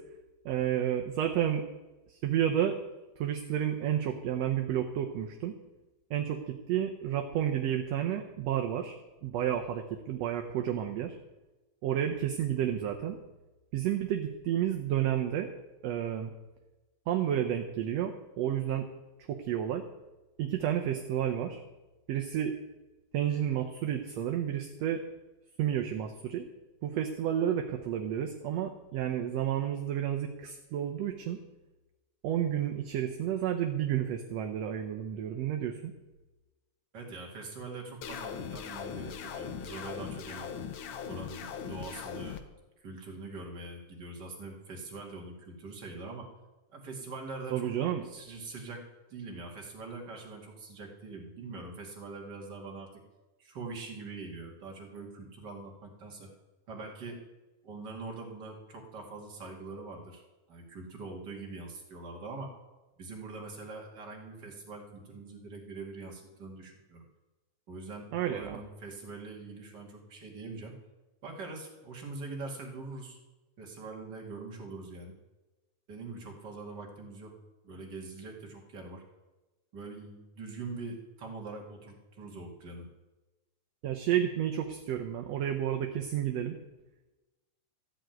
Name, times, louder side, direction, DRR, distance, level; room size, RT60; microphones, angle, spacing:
voice 1, 0.5-1.6 2.1-2.8 3.2-5.5 6.1-11.2 11.8-13.2 13.7-15.5 15.8-16.3 17.1-18.9 19.3-19.8 20.4-21.6 22.1-22.5 23.1-25.0 25.6-26.5 26.8-31.4 32.2-35.9 47.5-48.1 68.1-68.6 83.8-86.6, right 10 dB, 70° right, 4 dB, 1.8 m, -31 dB
voice 2, 36.9-40.6 41.0-42.5 42.8-46.3 46.7-47.7 48.0-53.0 53.4-56.3 56.7-57.2 57.6-62.5 63.0-67.0 67.7-70.7 71.2-73.2 73.6-75.1 75.9-77.3 77.6-79.0 79.7-82.9, right 3 dB, 35° right, 0 dB, 2.6 m, -43 dB
sound 1, 38.0-42.4, left 7 dB, 85° left, 1.1 m, -40 dB
14.0 x 6.3 x 9.1 m, 1.1 s
omnidirectional pair, 3.4 m